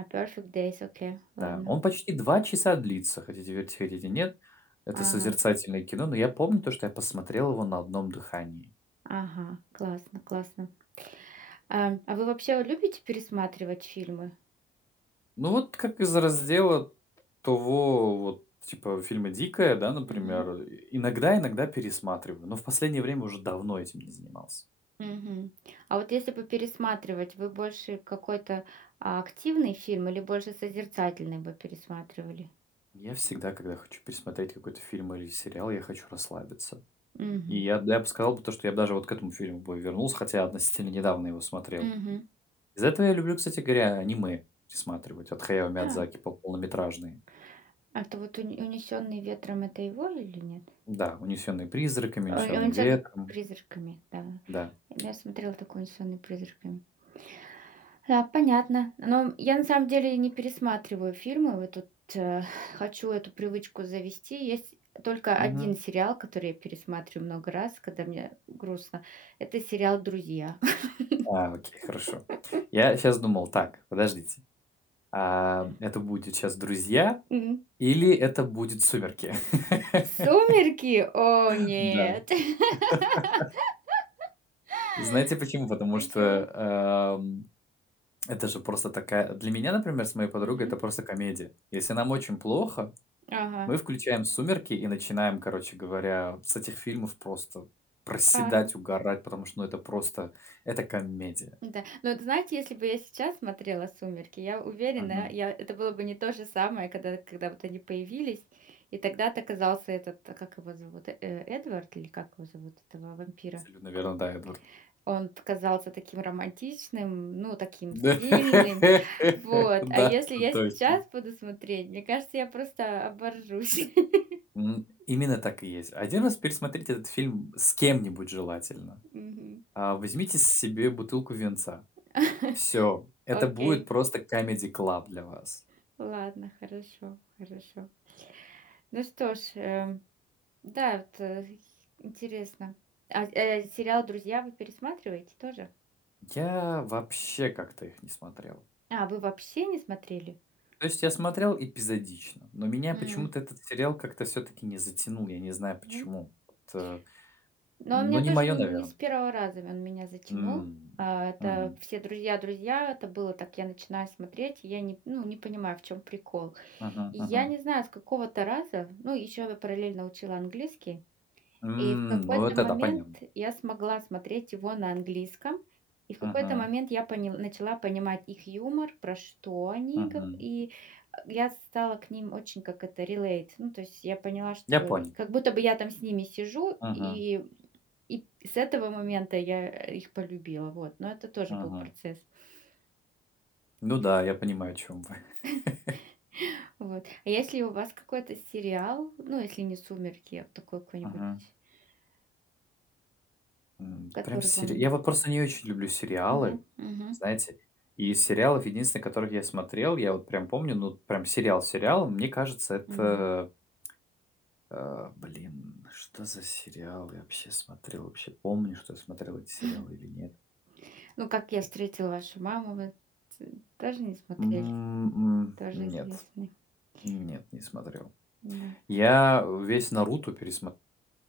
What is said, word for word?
Perfect Days, окей, Да, ладно. он почти два часа длится, хотите верьте, хотите нет. Это Ага. созерцательное кино, но я помню то, что я посмотрел его на одном дыхании. Ага, классно, классно. А, а вы вообще любите пересматривать фильмы? Ну вот как из раздела того вот типа фильма "Дикая", да, Мгм. например, иногда иногда пересматриваю, но в последнее время уже давно этим не занимался. Мгм. А вот если бы пересматривать, вы больше какой-то, а, активный фильм или больше созерцательный бы пересматривали? Я всегда, когда хочу пересмотреть какой-то фильм или сериал, я хочу расслабиться. И Мгм. я я бы сказал бы то, что я б даже вот к этому фильму бы вернулся, хотя относительно недавно его смотрел. Мгм. Из-за этого я люблю, кстати говоря, аниме пересматривать от Хаяо А, Миядзаки, пол полнометражные. это вот уне "Унесённый ветром" это его или нет? Да, "Унесённый призраками", Ой, "Унесённый "Унесённый ветром". призраками", да. Да. Я смотрела такой "Унесённый призраками". Да, понятно. Но я на самом деле не пересматриваю фильмы. Вот тут, э, хочу эту привычку завести. Есть только Мгм. один сериал, который я пересматриваю много раз, когда мне грустно. Это сериал "Друзья". А, окей, хорошо. Я щас думал: так, подождите, а, это будет щас "Друзья" Мгм. или это будет "Сумерки"? "Сумерки"? О Да. нет. Знаете почему? Потому Почему? что, ам, это же просто такая для меня, например, с моей подругой, это Мгм. просто комедия. Если нам очень плохо, мы Ага. включаем "Сумерки" и начинаем, короче говоря, с этих фильмов просто А. проседать, угорать, потому что, ну, это просто это комедия. Да. Но вот знаете, если бы я сейчас смотрела "Сумерки", я уверена, Мгм. я это было бы не то же самое, когда когда вот они появились, и тогда-то оказался этот, как его зовут, э, Эдвард или как его зовут, этого вампира? Абсолютно верно, да, Эдвард. Он т казался таким романтичным, ну, таким Да. сильным. Вот. А Да, если это я точно. сейчас буду смотреть, мне кажется, я просто оборжусь. М, именно так и есть. Один раз пересмотрите этот фильм с кем-нибудь желательно. Мгм. А, возьмите с себе бутылку винца. Всё, это будет Окей. просто comedy club для вас. Ладно, хорошо, хорошо. Ну что ж, э, да, вот, э, интересно. А, э, сериал "Друзья" вы пересматриваете тоже? Я вообще как-то их не смотрел. А, вы вообще не смотрели? То есть я смотрел эпизодично, но меня М. почему-то этот сериал как-то всё-таки не затянул, я не знаю М. почему. Вот, э, Но ну, мне не тоже моё, не не с наверно. первого раза он меня затянул. М, А, это мгм. все "Друзья, друзья", это было так: я начинаю смотреть, и я не ну, не понимаю, в чём прикол. Мгм, И я мгм. не знаю, с какого-то раза, ну, ещё я параллельно учила английский, и в М, какой-то вот это момент понятно. я смогла смотреть его на английском, и в какой-то Мгм. момент я поня начала понимать их юмор, про что они гов Мгм. и я стала к ним очень, как это, relate. Ну, то есть я поняла, Я что и понял. как будто бы я там с ними сижу, Мгм. и и с этого момента я их полюбила, вот. Но это тоже был Мгм. процесс. Ну да, я понимаю, о чём вы. Вот. А если у вас какой-то сериал, ну, если не "Сумерки", а такой какой-нибудь Мгм. М, прям который сери я вам вот просто не очень люблю сериалы, Мгм, мгм. знаете. И из сериалов единственный, которых я смотрел, я вот прям помню, ну, прям сериал сериалом, мне кажется, Мгм. это А, блин, что за сериал я вообще смотрел? Вообще помню, что я смотрел эти сериалы или нет? Ну, "Как я встретил вашу маму", вы т тоже не смотрели? М, Тоже нет. известный. Нет, не смотрел. Да. Я весь "Наруто" пересмо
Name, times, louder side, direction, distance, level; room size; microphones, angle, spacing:
voice 1, 0.0-1.7 4.9-5.4 9.1-10.0 10.3-10.7 11.0-14.3 20.1-20.4 25.0-32.5 37.2-37.6 41.8-42.2 45.8-46.0 47.3-47.6 47.9-50.6 52.3-53.0 53.3-54.6 55.0-56.8 57.1-61.8 62.1-64.6 65.0-71.3 72.3-72.6 77.3-77.6 80.2-84.3 84.7-85.3 85.9-86.4 90.4-90.7 93.3-93.7 98.3-98.7 101.6-108.8 109.0-113.6 114.7-119.2 119.4-124.2 129.1-129.6 132.1-132.8 133.3-133.8 136.0-140.0 140.6-141.6 142.0-142.7 143.1-145.7 148.9-150.3 152.9-153.3 155.8-156.1 156.8-156.9 157.9-160.7 161.0-166.0 166.3-171.0 171.8-173.0 173.4-175.6 176.1-185.0 185.3-187.4 188.1-191.7 192.0-192.6 195.4-195.6 195.9-196.0 196.3-200.4 200.7-201.2 204.1-204.9 206.3-207.2 212.9-213.2 219.6-219.9 220.8-222.9 223.4-223.5 223.8-224.2 224.5-224.7 225.6-226.5 226.9-227.1 228.4-228.8, right 7 dB, 45° right, 0.5 m, -32 dB
voice 2, 1.4-4.3 4.9-8.6 15.4-16.9 17.4-24.6 32.9-36.8 37.5-41.9 42.8-44.4 44.7-47.2 50.9-53.3 54.5-54.7 65.4-65.7 71.3-74.2 75.1-77.2 77.8-80.3 81.5-82.2 85.0-87.5 88.3-92.9 93.7-97.7 98.1-101.5 105.0-105.3 113.7-114.6 117.9-120.1 120.5-120.7 124.6-129.0 129.8-131.8 132.6-133.0 133.3-135.6 146.3-148.5 150.8-156.3 156.7-157.0 157.9-158.9 160.3-160.9 161.4-161.7 166.8-167.5 171.6-173.1 176.2-176.7 180.0-180.4 184.7-185.1 186.8-187.2 191.5-191.9 193.8-195.3 201.0-201.4 203.8-206.6 207.2-207.5 208.0-213.5 214.7-220.3 224.4-226.2 227.0-228.0 228.5-230.7, left 2 dB, 15° left, 0.6 m, -29 dB
3.8 x 2.6 x 2.2 m
cardioid pair, 90°, 20 cm